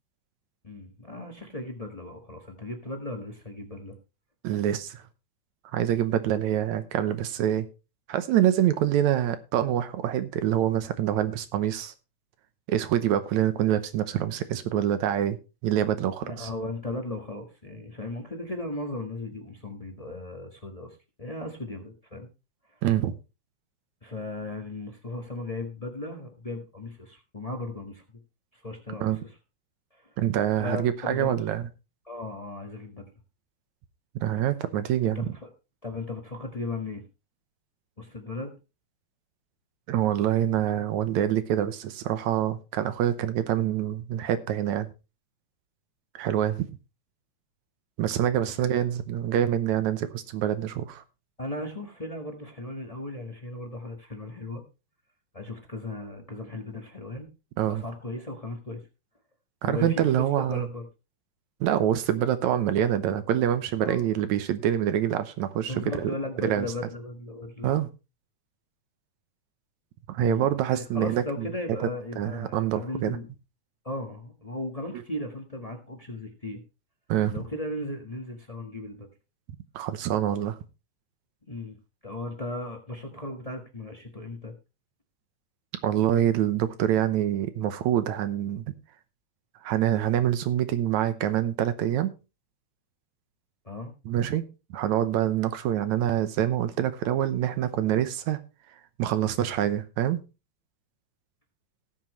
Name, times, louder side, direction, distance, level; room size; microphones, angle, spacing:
voice 1, 0.6-4.0 16.2-22.3 24.0-28.0 28.5-29.3 29.9-30.1 30.6-31.3 32.0-33.1 35.0-35.5 35.8-37.0 38.0-38.5 48.6-48.7 51.4-54.6 55.3-57.3 57.6-58.8 59.6-60.8 63.8-64.0 65.7-67.7 70.2-73.3 73.8-76.6 77.3-79.1 81.5-81.8 82.0-84.5 93.6-93.9, left 2 dB, 30° left, 0.6 m, -36 dB
voice 2, 4.4-5.0 5.7-7.7 8.1-11.9 12.7-15.4 15.6-16.5 22.8-23.2 29.0-29.2 30.2-31.6 34.2-35.3 39.9-44.9 46.2-46.7 48.0-51.0 57.6-57.8 59.6-60.7 61.6-65.9 66.4-66.7 67.6-67.9 70.1-71.5 72.2-73.2 77.1-77.4 79.8-80.6 85.8-88.7 89.6-92.1 94.1-94.4 94.7-98.4 99.0-100.2, right 11 dB, 75° right, 2.2 m, -26 dB
18.5 x 7.4 x 3.1 m
omnidirectional pair, 3.4 m